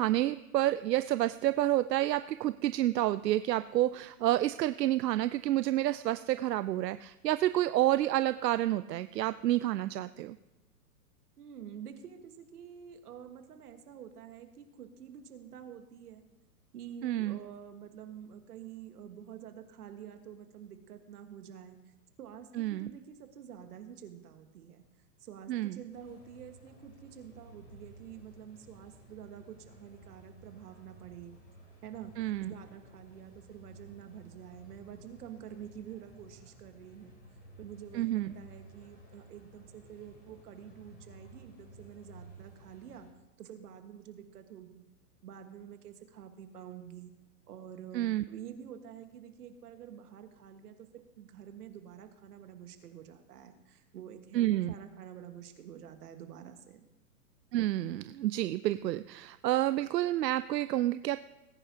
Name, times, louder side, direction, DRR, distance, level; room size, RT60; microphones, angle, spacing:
voice 1, 0.0-10.4 17.0-17.4 22.5-22.9 25.5-25.8 32.2-32.5 37.9-38.3 47.9-48.2 54.3-54.7 57.5-61.2, right 14 dB, 90° right, 13 dB, 0.6 m, -29 dB
voice 2, 11.4-16.2 16.7-21.8 22.2-24.8 25.2-31.4 31.8-32.1 32.4-37.2 37.6-43.1 43.4-44.8 45.2-47.1 47.5-50.9 51.2-56.9, right 9 dB, 70° right, 7 dB, 1.7 m, -48 dB
sound 1, 25.9-43.1, right 1 dB, 20° left, 3.1 m, -55 dB
19.5 x 10.0 x 2.9 m, 1.0 s
hypercardioid pair, 150°, 48 cm